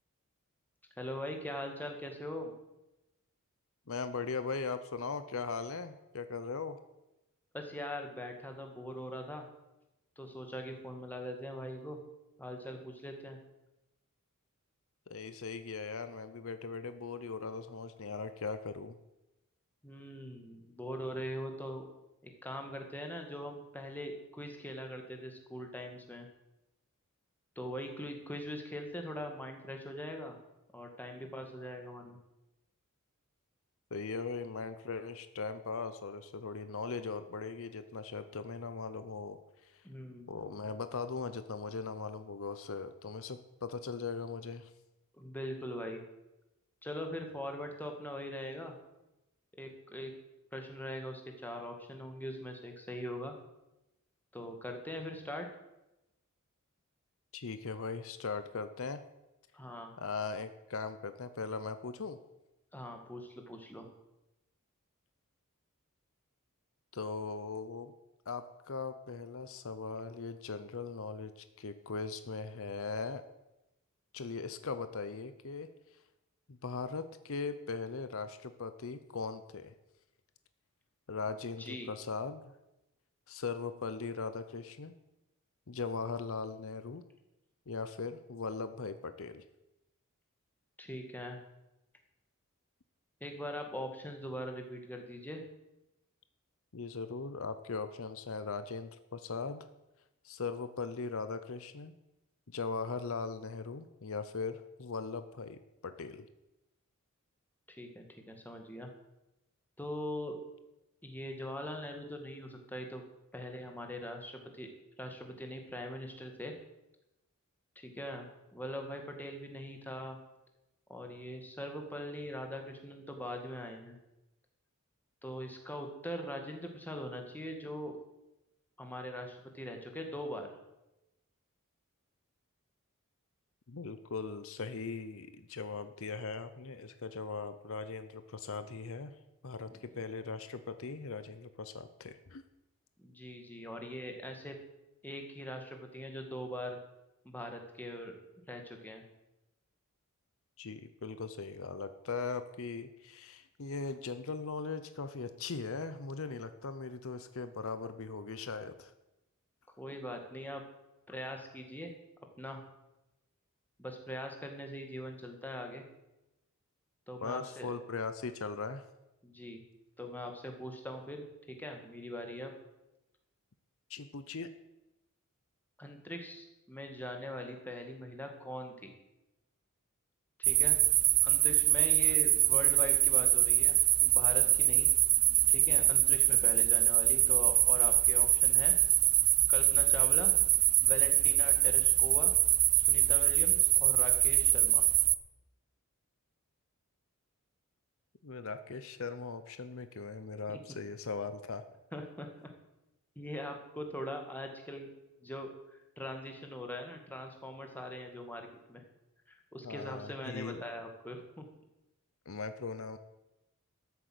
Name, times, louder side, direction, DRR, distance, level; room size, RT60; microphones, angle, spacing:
voice 1, 1.0-2.5 7.5-9.5 10.2-12.0 12.4-13.4 19.8-21.9 22.2-26.3 27.6-30.4 30.7-32.2 39.8-40.3 45.1-46.0 46.8-48.8 49.6-50.1 50.5-53.4 54.3-55.5 59.5-59.9 62.7-63.9 81.6-81.9 90.8-91.4 93.2-95.4 107.7-108.9 109.8-110.4 111.0-113.0 113.3-114.7 115.0-116.5 117.8-120.2 120.9-124.0 125.2-128.0 128.8-130.5 139.7-139.8 143.0-144.6 145.0-146.8 147.2-148.2 148.5-149.0 159.8-160.6 161.1-161.9 162.4-162.6 163.8-165.8 167.1-167.7 169.2-169.6 170.0-172.5 175.8-178.9 180.4-180.8 181.2-184.9 185.5-188.7 189.5-190.3 190.8-192.3 192.9-194.8 200.5-200.6 201.9-202.5 203.2-204.9 205.2-208.8 209.5-211.4, equal, 10° left, 3 dB, 2.0 m, -42 dB
voice 2, 3.9-6.8 15.1-19.0 33.9-39.8 40.3-44.7 57.3-59.0 60.0-62.2 66.9-67.9 68.3-73.2 74.1-75.7 76.5-79.7 81.1-82.4 83.3-84.9 85.7-87.0 87.7-89.4 96.7-99.6 100.2-101.9 102.5-106.3 133.7-139.2 139.4-142.4 150.6-158.9 167.2-168.9 173.9-174.5 198.2-201.6 209.6-210.7 212.3-213.0, left 4 dB, 65° left, 11 dB, 0.7 m, -39 dB
sound 1, 180.4-195.2, right 17 dB, 85° right, 0.6 m, -25 dB
13.0 x 8.1 x 7.8 m, 0.93 s
head